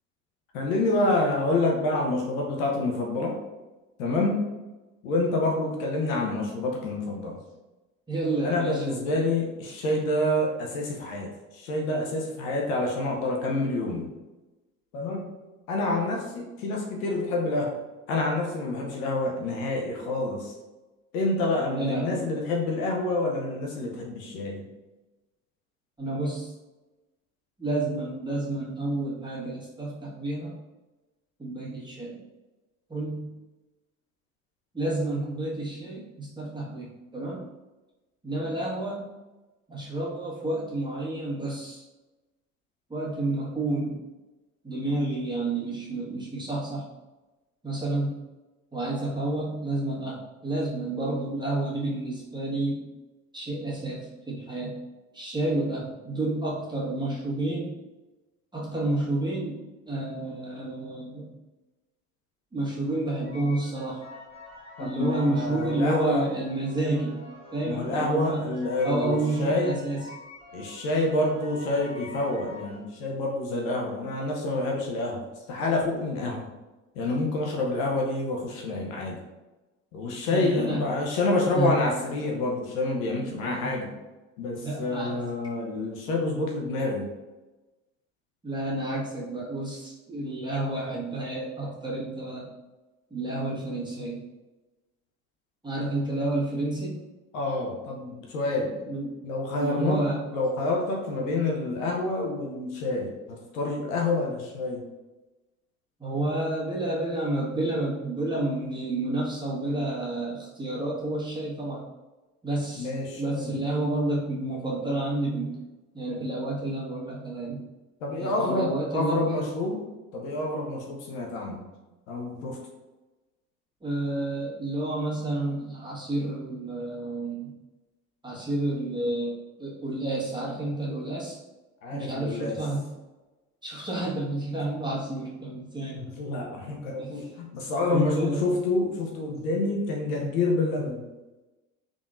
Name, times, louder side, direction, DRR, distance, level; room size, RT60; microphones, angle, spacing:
voice 1, 0.5-3.4 4.0-4.5 5.0-7.4 8.4-14.1 14.9-15.3 15.7-17.7 18.1-20.5 21.1-24.7 64.8-66.3 67.7-69.8 70.5-76.5 76.9-79.2 79.9-83.9 84.4-87.1 97.3-98.7 99.2-100.0 100.3-104.8 112.7-113.6 118.0-119.8 120.1-121.7 122.1-122.6 131.8-132.6 135.9-141.1, left 2 dB, 80° left, 0 dB, 0.7 m, -28 dB
voice 2, 8.1-8.8 21.7-22.2 26.0-26.5 27.6-30.5 31.4-32.2 32.9-33.3 34.7-37.5 38.2-39.1 39.7-41.8 42.9-44.0 44.6-46.8 47.6-48.1 48.7-52.9 53.3-54.7 55.1-57.7 58.5-59.6 59.9-61.3 62.5-64.0 64.8-67.2 67.5-68.6 68.8-70.0 80.2-80.8 81.5-81.8 83.6-83.8 84.6-85.1 88.4-92.5 93.1-94.2 95.6-97.0 98.6-99.2 99.6-100.2 106.0-111.8 112.4-112.9 113.2-115.6 115.9-117.6 118.2-119.5 123.8-127.5 128.2-131.4 131.9-132.8 133.6-136.0 137.0-137.1 137.9-138.5, right 2 dB, 10° right, -6 dB, 1.4 m, -30 dB
sound 1, 63.2-72.8, left 2 dB, 15° left, 1.3 m, -47 dB
3.6 x 3.5 x 2.5 m, 1.1 s
hypercardioid pair, 65°, 40 cm